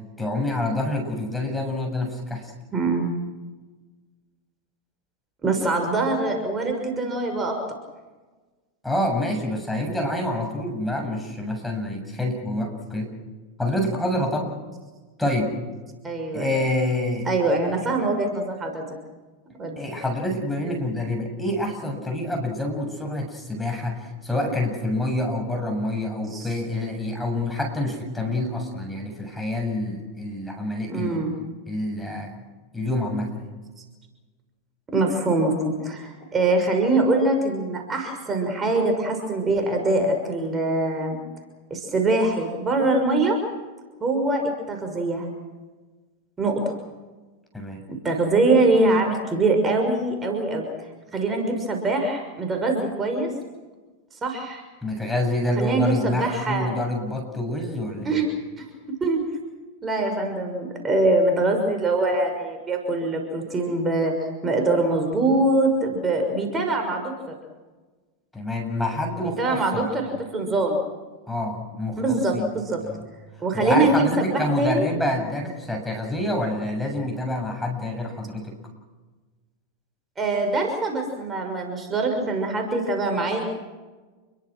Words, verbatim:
تعومي على ظهرك وتفضلي دايما واخدة نفسك أحسن. مم. بس على الظهر وارد جدا ان هو يبقى ابطأ. اه ماشي، بس هيفضل عايم على طول بقى، مش مثلا هيتخانق ويوقف كده. حضرتك قادرة طبعا. طيب. ايوه آه ايوه ايوه، انا فاهمه وجهة نظر حضرتك. قولي. إيه حضرتك بما انك مدربة، ايه احسن طريقة بتزود سرعة السباحة، سواء كانت في المية او بره المية او في ال- او حتى مش في التمرين اصلا، يعني في الحياة ال- العملية ال... امم ال... اليوم عامة يعني. مفهوم مفهوم. آه خليني اقول لك ان احسن حاجه تحسن بيها ادائك ال- السباحي بره الميه هو التغذيه. نقطه. تمام. التغذيه ليها عامل كبير قوي قوي قوي. خلينا نجيب سباح متغذي كويس، صح؟ متغذي ده اللي هو خلينا نجيب ضارب سباح محشي وضارب بط ووز ولا ايه؟ لا يا فندم، آه، متغذي اللي هو يعني بياكل بروتين بمقدار مظبوط، ب- بيتابع مع دكتور. تمام، مع حد بيتابع مع مختص دكتور يعني. حاطط له نظام. اه بالظبط مختصين بالظبط. اه. وخلينا وهل نجيب حضرتك سباح تاني. كمدربة درس تغذية ولا لازم يتابع مع حد غير حضرتك؟ آه، دارسة بس ما ما- مش درجة ان حد يتابع معايا.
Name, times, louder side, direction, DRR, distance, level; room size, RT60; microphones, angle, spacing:
voice 1, 0.2-2.5 8.8-13.1 13.6-14.5 15.2-15.5 16.3-17.3 19.8-31.2 31.7-32.5 32.7-33.5 47.5-47.8 54.8-58.2 68.3-69.9 71.3-72.5 72.8-73.0 73.5-78.6, left 1 dB, 5° left, 2 dB, 7.6 m, -27 dB
voice 2, 2.7-3.2 5.4-7.6 16.0-16.5 17.3-18.8 19.6-19.8 26.3-26.5 30.9-31.3 33.8-33.9 34.9-41.2 41.7-43.4 44.0-45.3 46.4-46.7 48.0-50.7 51.1-53.3 54.1-54.6 55.6-56.7 58.0-58.2 58.6-59.2 59.8-67.1 69.2-70.8 72.0-72.8 73.4-74.9 80.2-83.4, right 2 dB, 20° right, 3 dB, 6.2 m, -23 dB
29.5 x 22.5 x 6.3 m, 1.3 s
hypercardioid pair, 100°, 0 cm